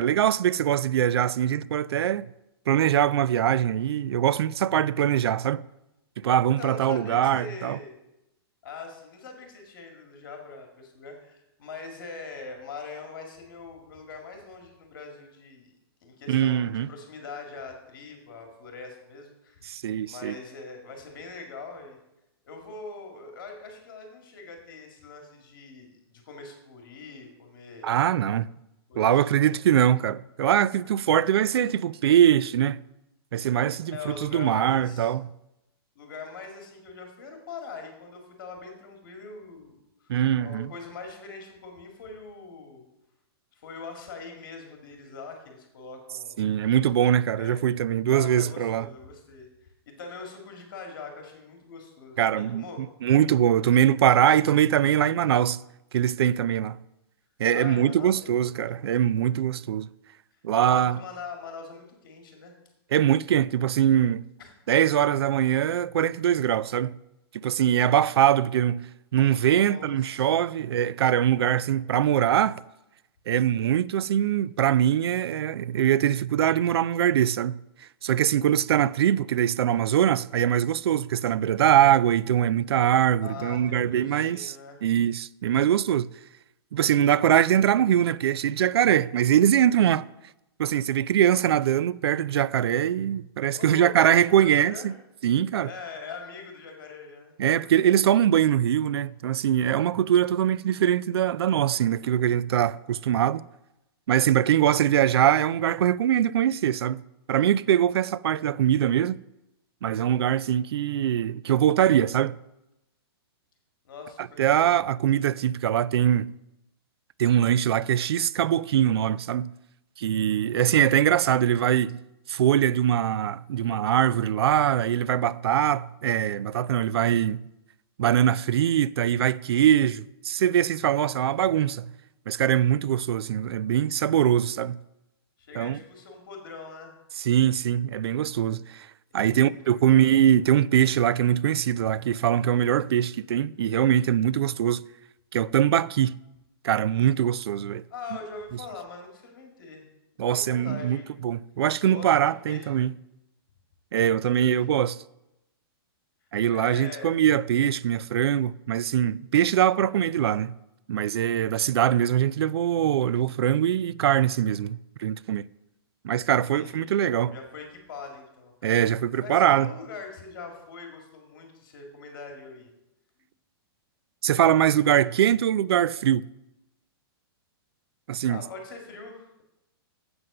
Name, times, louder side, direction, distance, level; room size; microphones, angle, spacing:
voice 1, 0.0-2.3 2.7-5.6 6.2-7.8 16.3-16.9 19.7-20.4 27.8-28.5 29.0-32.8 33.3-35.3 40.1-40.7 46.4-48.9 52.2-55.6 55.9-56.8 57.4-59.9 60.4-61.0 62.9-64.3 64.7-67.0 67.3-72.6 73.3-77.6 78.0-84.6 84.8-86.1 86.7-90.1 90.6-94.9 95.2-95.7 97.4-103.4 104.1-107.0 107.3-109.2 109.8-112.4 114.2-116.3 117.2-119.5 120.0-122.0 122.3-127.5 128.0-131.9 132.3-134.8 135.5-135.8 137.2-138.9 139.1-144.8 145.3-146.1 146.6-147.8 150.2-152.9 153.9-155.0 156.3-160.5 160.9-165.5 166.0-167.3 168.6-169.7 174.2-176.2 178.1-178.4, right 10 dB, 80° right, 0.4 m, -22 dB
voice 2, 6.6-8.0 8.6-15.7 16.0-19.7 20.0-22.0 22.4-27.9 28.9-29.5 31.1-31.8 33.9-35.1 36.0-42.9 43.5-46.5 47.4-47.6 48.1-52.8 57.5-58.7 60.6-62.6 64.4-64.5 69.3-70.3 83.2-84.8 93.5-94.9 95.6-97.4 113.8-114.8 135.4-137.0 139.1-140.0 147.9-149.9 150.3-151.1 151.8-152.9 154.4-154.8 156.5-157.1 166.5-168.7 169.1-172.7 178.3-179.4, left 4 dB, 55° left, 1.9 m, -42 dB
7.8 x 7.7 x 6.5 m
hypercardioid pair, 175°, 13 cm